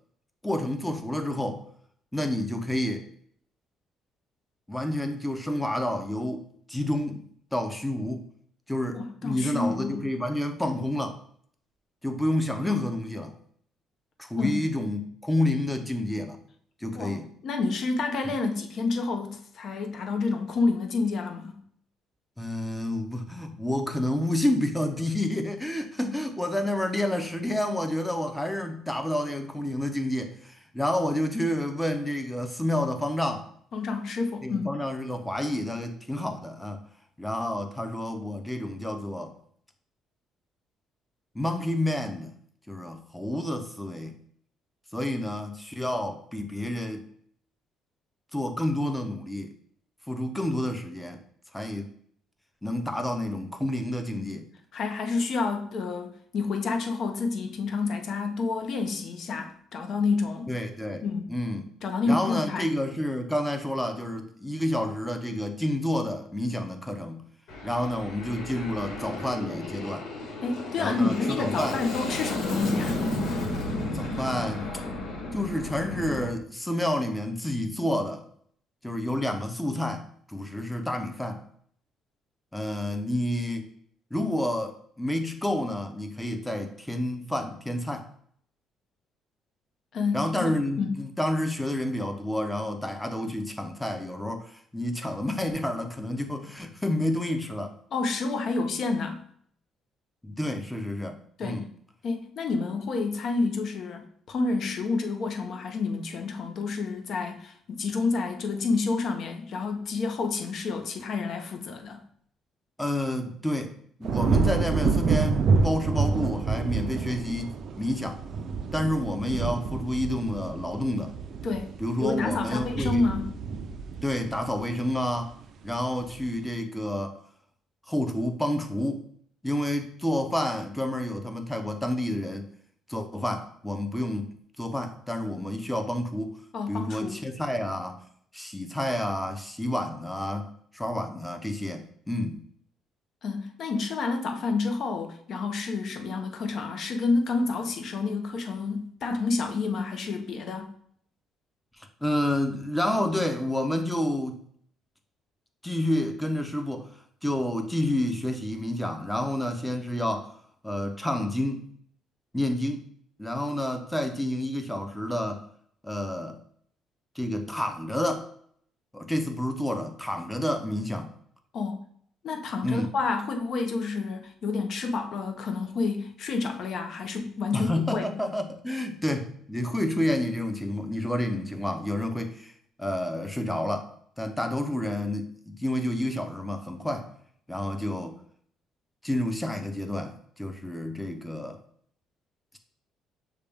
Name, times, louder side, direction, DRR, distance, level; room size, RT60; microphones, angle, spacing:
voice 1, 0.4-1.6 2.1-3.1 4.7-7.2 7.5-8.3 8.7-11.2 12.0-13.4 14.2-16.4 16.8-17.3 22.4-33.5 34.4-36.8 37.2-39.3 41.3-42.3 42.7-44.2 44.9-47.0 48.3-49.5 50.1-51.2 51.5-51.9 52.6-54.4 60.5-61.7 62.0-67.3 67.6-70.1 70.8-71.8 73.9-74.7 75.3-78.2 78.8-81.4 82.5-83.7 84.1-88.1 90.1-97.7 100.2-101.7 112.8-118.2 118.7-121.1 121.8-123.0 124.0-125.3 125.6-127.2 127.9-129.1 129.4-132.5 132.9-134.3 134.6-136.4 136.7-138.0 138.3-140.5 140.7-142.4 151.8-154.4 155.6-156.9 157.2-160.3 160.6-161.7 162.3-162.9 163.2-165.4 165.8-166.4 167.2-168.3 168.9-171.1 172.6-172.9 177.5-182.5 182.8-183.9 184.2-187.1 187.5-188.2 189.0-191.6, left 1 dB, 5° left, 6 dB, 0.6 m, -29 dB
voice 2, 8.9-10.1 14.4-14.6 17.0-21.6 33.7-34.8 54.1-54.3 54.7-60.6 61.0-61.3 61.8-62.7 70.4-73.0 89.9-91.1 97.9-99.2 101.4-101.6 102.0-112.0 121.4-121.7 122.0-123.3 136.5-137.2 143.2-150.7 171.5-171.8 172.2-178.1, left 4 dB, 55° left, 5 dB, 0.7 m, -29 dB
Aircraft, 67.5-76.3, left 2 dB, 85° left, 1.3 m, -33 dB
sound 1, 114.0-125.3 125.8-126.2, right 4 dB, 55° right, 0.4 m, -28 dB
6.5 x 2.3 x 3.4 m, 0.63 s
cardioid pair, 115°, 0 cm